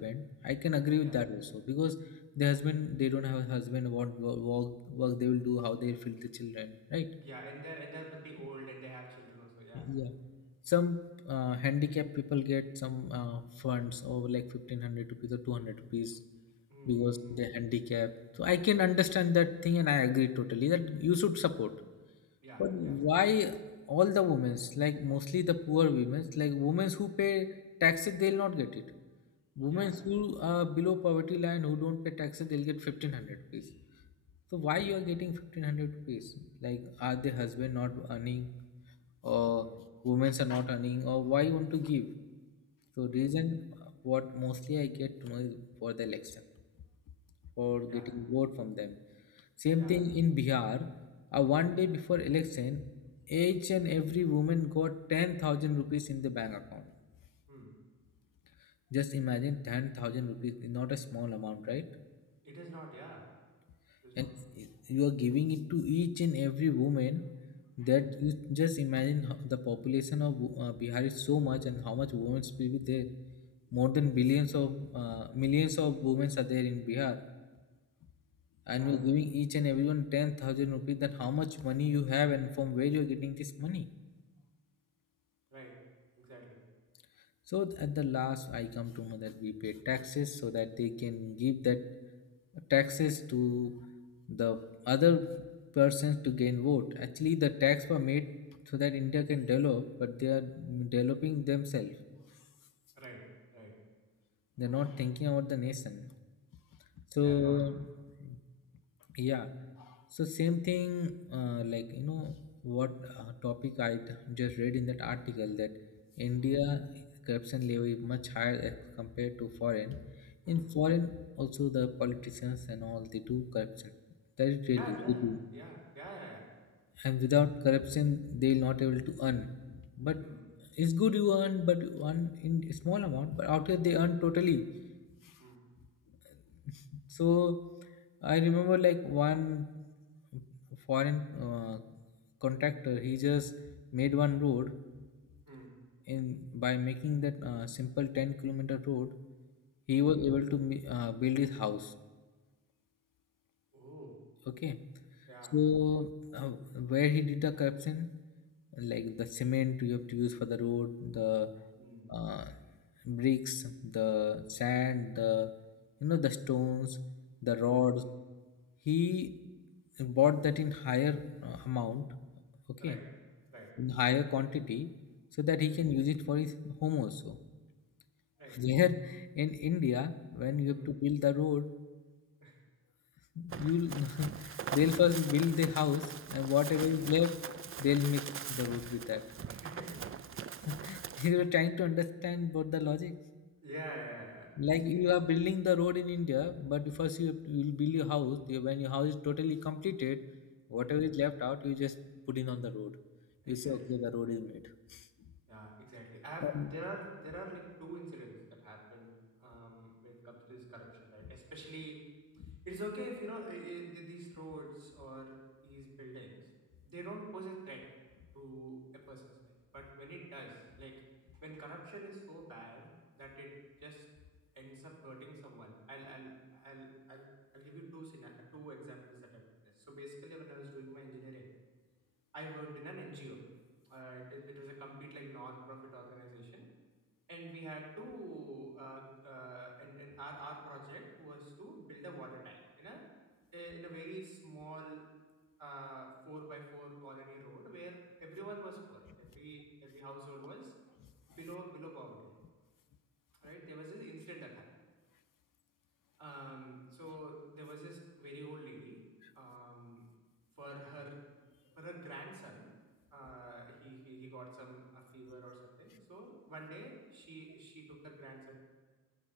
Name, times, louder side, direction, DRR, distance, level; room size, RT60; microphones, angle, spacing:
voice 1, 0.0-2.0 2.4-7.1 9.7-10.1 10.7-11.0 11.3-16.2 16.9-18.1 18.4-21.7 22.6-23.6 23.9-27.5 27.8-28.8 29.6-33.6 34.5-38.5 39.2-39.7 40.0-42.1 43.0-43.6 44.0-46.3 47.6-49.0 49.6-50.9 51.3-52.8 53.3-56.9 58.9-61.8 64.2-64.3 64.6-67.2 67.8-73.1 73.7-77.2 78.7-83.9 87.5-91.8 92.7-93.7 94.3-94.6 94.9-95.4 95.8-98.3 98.7-101.9 104.6-106.1 107.1-107.8 108.2-108.4 109.1-109.5 109.9-112.3 112.6-115.7 116.2-117.0 117.3-120.0 120.5-123.9 124.4-124.9 125.2-125.4 127.0-130.2 130.8-134.6 136.3-136.4 137.1-137.6 138.2-139.7 140.3-140.4 140.9-141.8 142.4-143.5 143.9-144.7 146.1-149.1 149.9-151.9 154.6-154.8 155.5-158.1 158.7-161.5 162.1-162.5 163.0-165.5 166.0-167.0 167.4-168.0 168.9-169.3 170.0-172.1 172.8-173.0 173.8-174.9 175.4-177.4 178.5-181.7 183.4-187.3 187.8-188.2 188.5-189.2 190.6-193.1 194.6-200.2 200.7-201.9 202.3-202.9 203.5-204.6 204.9-205.0 206.4-206.7, left 9 dB, 60° left, 13 dB, 0.6 m, -31 dB
voice 2, 7.2-9.9 16.7-17.4 22.4-23.0 29.7-30.0 34.6-34.8 39.6-39.8 43.1-43.3 47.9-48.1 49.8-50.0 57.5-57.8 62.4-63.4 64.0-64.3 67.9-68.1 78.7-79.0 85.5-85.9 86.2-86.6 103.0-103.8 107.2-107.6 116.4-116.6 120.4-120.7 124.7-126.6 130.2-130.4 135.4-135.7 145.5-145.8 149.9-150.1 153.7-154.2 155.3-155.6 161.8-162.1 167.6-168.1 172.8-173.1 173.5-173.8 175.7-175.8 178.4-178.6 180.7-180.9 182.4-182.6 186.7-187.2 189.5-190.1 193.6-194.6 194.9-195.0 200.8-201.0 203.4-204.0 205.5-212.2 212.7-216.5 216.8-218.0 218.3-221.1 221.4-224.1 224.5-229.4 229.8-231.5 232.3-233.5 233.8-236.7 237.3-243.1 243.5-245.1 245.6-250.7 251.4-252.4 253.4-254.7 256.2-259.1 259.4-260.0 260.6-261.3 261.8-262.7 263.1-268.6, right 1 dB, 60° right, -1 dB, 3.6 m, -48 dB
Run, 183.5-191.3, right 8 dB, 40° right, 0.4 m, -42 dB
12.0 x 5.5 x 8.3 m, 1.3 s
cardioid pair, 55°, 36 cm